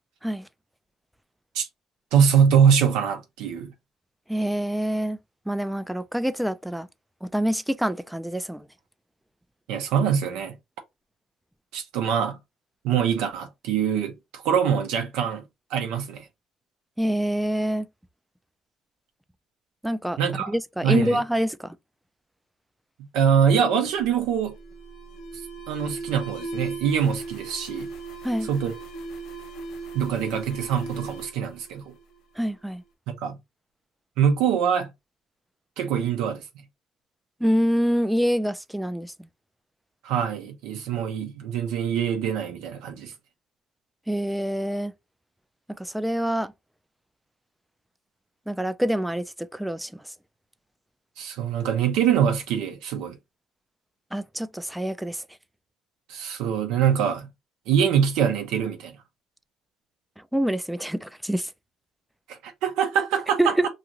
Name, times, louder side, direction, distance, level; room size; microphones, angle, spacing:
voice 1, 2.1-3.7 9.7-10.6 11.7-12.4 12.8-15.4 15.7-16.3 20.2-20.5 20.8-21.2 23.1-24.6 25.7-27.9 28.5-28.7 29.9-31.9 33.1-33.4 34.2-34.9 35.8-36.4 40.0-43.1 51.2-53.2 56.1-57.3 57.7-58.9 62.3-63.5, right 8 dB, 80° right, 0.6 m, -23 dB
voice 2, 4.3-5.2 5.5-6.9 7.2-8.7 17.0-17.9 19.8-20.2 20.5-21.8 28.2-28.5 32.4-32.8 37.4-39.1 44.1-44.9 45.7-46.5 48.5-50.1 54.1-55.2 60.3-61.5 63.4-63.7, equal, 5° right, 0.3 m, -26 dB
Alarm, 23.8-32.4, right 3 dB, 70° left, 1.0 m, -38 dB
2.5 x 2.4 x 2.9 m
cardioid pair, 100°, 0 cm